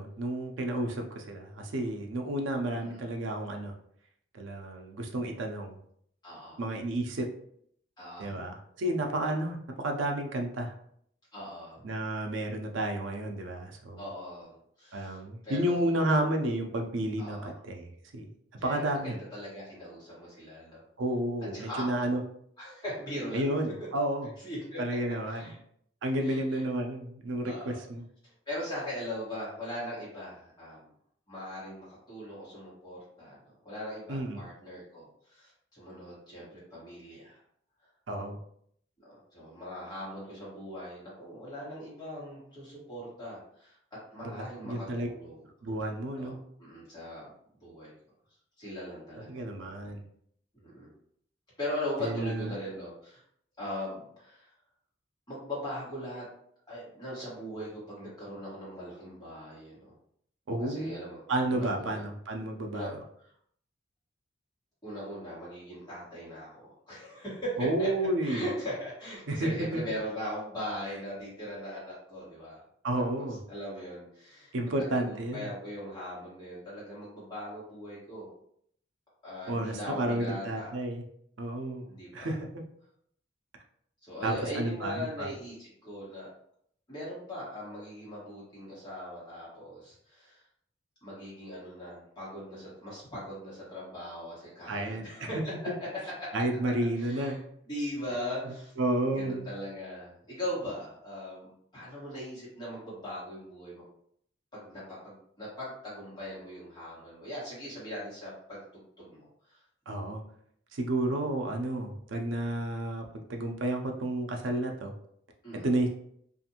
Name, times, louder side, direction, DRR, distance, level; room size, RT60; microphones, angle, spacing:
voice 1, 0.0-3.7 4.3-5.8 6.6-7.3 8.2-10.7 11.8-14.0 14.9-18.3 18.6-19.1 21.0-22.2 23.3-24.3 24.8-25.5 26.0-28.0 34.1-34.4 38.1-38.4 44.2-45.1 45.6-46.4 49.3-50.1 52.0-52.6 60.5-61.0 61.3-63.0 67.6-68.4 69.3-69.8 72.8-73.4 74.5-75.5 79.5-81.0 81.4-81.9 82.1-82.4 84.2-85.3 94.7-95.3 96.3-97.4 98.4-99.5 109.9-110.2 110.7-114.9 115.6-115.9, right 1 dB, 80° right, 3 dB, 0.5 m, -31 dB
voice 2, 6.2-6.6 8.0-8.4 11.3-11.8 14.0-16.0 17.2-17.6 18.6-20.8 21.5-22.1 22.6-23.4 24.4-24.8 25.3-25.5 26.2-26.6 27.4-27.8 28.5-30.8 31.3-33.4 33.6-37.4 39.0-43.8 44.1-45.4 46.2-47.3 47.6-47.9 48.6-49.4 50.5-50.9 51.6-53.2 53.6-54.5 55.3-56.3 56.7-59.8 60.6-61.2 61.5-62.0 62.7-62.9 64.8-67.9 68.2-72.6 72.9-78.3 79.2-80.7 81.9-82.4 84.0-86.3 86.9-90.4 91.0-95.5 96.2-96.3 97.0-97.4 97.7-98.7 99.1-103.8 104.5-109.6 115.4-115.8, equal, 20° left, -9 dB, 1.4 m, -40 dB
2.5 x 2.5 x 2.8 m, 0.67 s
head